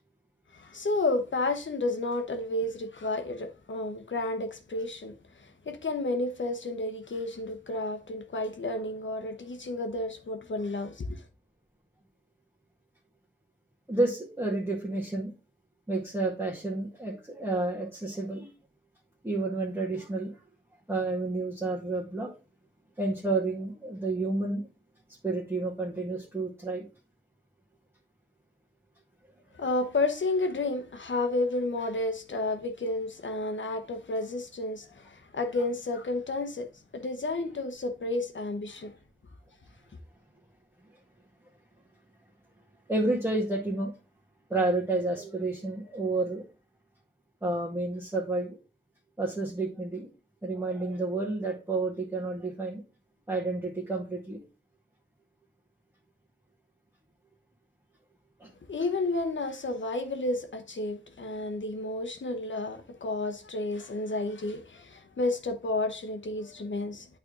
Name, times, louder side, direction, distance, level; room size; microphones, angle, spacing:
voice 1, 0.5-11.2 29.5-36.7 36.9-38.9 58.7-67.1, left 2 dB, 85° left, 0.9 m, -31 dB
voice 2, 13.9-15.3 15.9-18.5 19.2-20.4 20.9-22.3 23.0-24.7 25.2-26.9 42.9-43.9 44.5-46.4 47.4-48.6 49.2-50.1 50.4-52.8 53.3-54.4 58.4-58.5, right 2 dB, 15° right, 1.6 m, -30 dB
8.8 x 3.4 x 3.7 m
wide cardioid pair, 50°, 19 cm